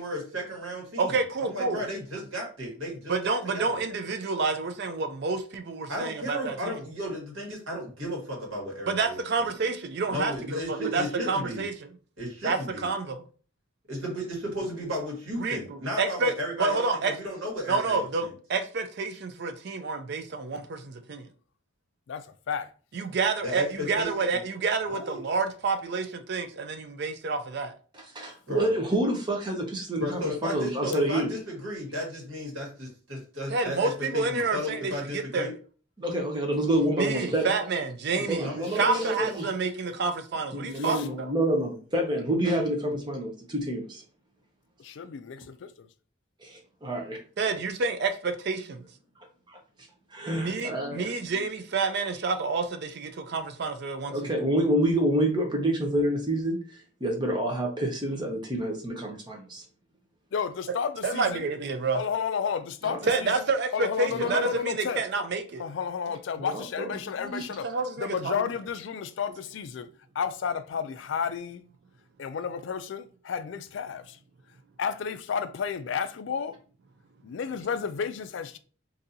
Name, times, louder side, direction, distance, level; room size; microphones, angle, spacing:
voice 1, 0.0-3.8 5.9-9.2 10.1-11.7 12.2-12.9 13.9-18.3 23.4-24.4 24.9-25.2 28.5-28.7 30.0-35.5 38.1-39.3, left 1 dB, 70° right, 1.5 m, -34 dB
voice 2, 1.0-1.8 3.1-6.8 8.9-11.7 12.4-13.2 15.4-16.3 16.6-17.1 17.7-21.3 22.9-27.7 33.5-35.5 37.0-38.5 38.7-41.3 47.4-48.8 50.3-54.3 61.0-62.0 63.0-65.6 67.6-68.4, right 4 dB, 50° right, 0.4 m, -29 dB
voice 3, 22.1-22.7 40.8-41.0 44.8-45.9 60.3-61.4 61.9-63.4 63.7-65.0 65.6-67.7 68.0-69.9 70.2-71.6 72.2-74.2 74.8-76.6 77.2-78.6, left 6 dB, 60° left, 0.3 m, -32 dB
voice 4, 27.9-30.2 30.5-31.3 36.0-37.5 38.3-39.5 40.5-44.0 46.4-47.2 49.5-49.6 50.1-51.1 54.1-56.6 57.0-59.6 62.8-63.0 64.1-64.4 66.4-66.9 67.2-67.5, right 1 dB, 20° right, 0.7 m, -28 dB
4.0 x 2.6 x 2.6 m
head